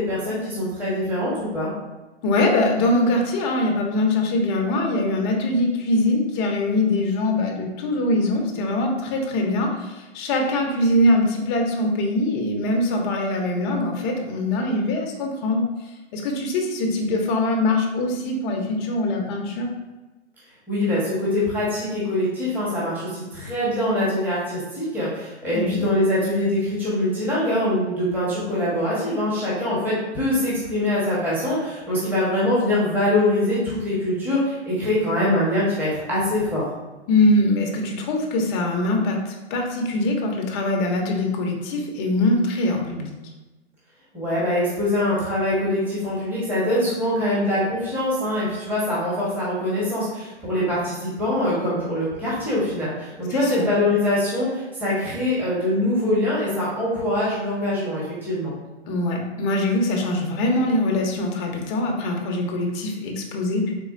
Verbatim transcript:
Des personnes qui sont très différentes ou pas? Ouais, bah, dans mon quartier, hein, il y a pas besoin de chercher bien loin, il y a eu un atelier cuisine qui a réuni des gens, bah, de tous horizons. C'était vraiment très, très bien. Chacun cuisinait un petit plat de son pays et même sans parler la même langue, en fait, on arrivait à se comprendre. Est-ce que tu sais si ce type de format marche aussi pour l'écriture ou la peinture? Oui, bah, ce côté pratique et collectif, hein, ça marche aussi très bien en atelier artistique et puis dans les ateliers d'écriture multilingue, hein, ou de peinture collaborative, hein, chacun en fait peut s'exprimer à sa façon, donc ce qui va vraiment venir valoriser toutes les cultures et créer quand même un lien qui va être assez fort. Hmm, mais est-ce que tu trouves que ça a un impact particulier quand le travail d'un atelier collectif est montré en public? Ouais, bah, exposer un travail collectif en public, ça donne souvent quand même de la confiance, hein, et puis tu vois, ça renforce la reconnaissance pour les participants, euh, comme pour le quartier au final. Donc tu C'est vois, cette sûr. valorisation, ça crée euh, de nouveaux liens et ça encourage l'engagement, effectivement. Ouais, moi j'ai vu que ça change vraiment les relations entre habitants après un projet collectif exposé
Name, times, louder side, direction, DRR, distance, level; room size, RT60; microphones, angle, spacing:
voice 1, 0.0-1.7 20.7-36.6 44.1-58.5, left 1 dB, 5° right, -9 dB, 1.1 m, -23 dB
voice 2, 2.2-15.7 16.1-19.7 25.5-25.8 37.1-43.1 53.3-53.7 58.9-63.7, left 2 dB, 25° left, 2 dB, 0.5 m, -22 dB
4.1 x 3.5 x 2.5 m, 1.1 s
hypercardioid pair, 135°, 34 cm